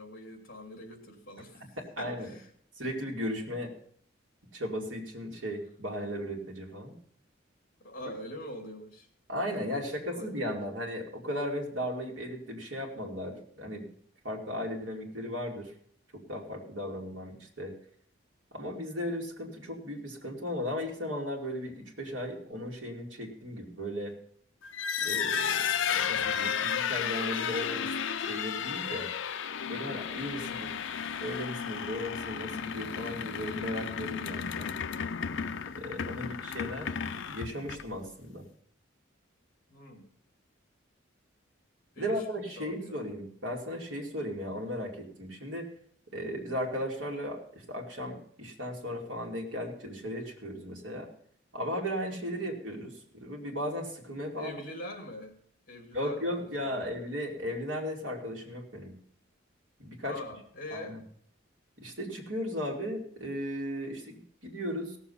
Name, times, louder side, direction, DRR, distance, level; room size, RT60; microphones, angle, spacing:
voice 1, 0.0-2.5 7.8-9.1 9.7-10.4 30.4-30.7 39.7-40.1 41.9-43.1 44.3-44.4 52.3-52.5 54.3-55.4 55.7-56.9 60.0-61.0, left 1 dB, 45° left, 4 dB, 2.5 m, -44 dB
voice 2, 1.8-2.3 2.8-3.7 4.5-6.9 9.3-13.8 14.2-15.7 16.1-17.7 18.5-24.1 24.9-27.9 28.2-29.1 29.7-30.7 31.1-34.8 35.7-36.9 37.3-38.4 42.0-45.7 46.1-51.1 51.5-54.5 55.9-59.0 59.8-60.2 60.7-61.0 61.8-65.0, equal, 70° right, -1 dB, 2.7 m, -36 dB
squeaking-door, 24.6-38.1, left 7 dB, 70° left, 0.5 m, -33 dB
17.0 x 7.2 x 5.6 m, 0.62 s
head